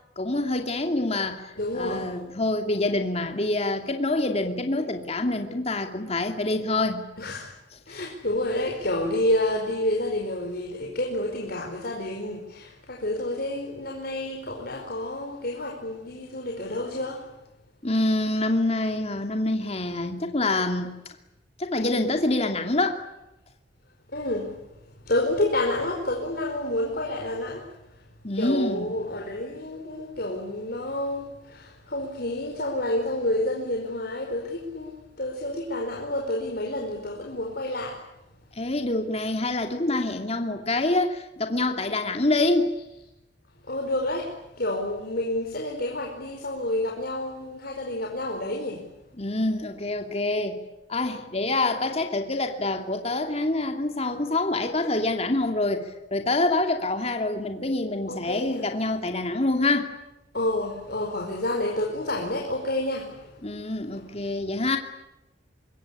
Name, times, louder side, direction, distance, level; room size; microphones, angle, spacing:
voice 1, 0.2-7.0 7.9-8.1 17.8-20.9 21.6-23.0 28.2-28.9 38.5-42.8 49.2-50.6 50.9-59.9 63.4-64.8, left 2 dB, 35° left, 2.7 m, -26 dB
voice 2, 1.6-2.2 7.2-7.5 7.9-17.3 24.1-24.7 25.0-27.7 28.3-38.1 43.6-48.9 58.1-58.6 60.3-63.3 63.9-64.0, left 1 dB, 55° left, 4.8 m, -29 dB
26.5 x 22.0 x 10.0 m
head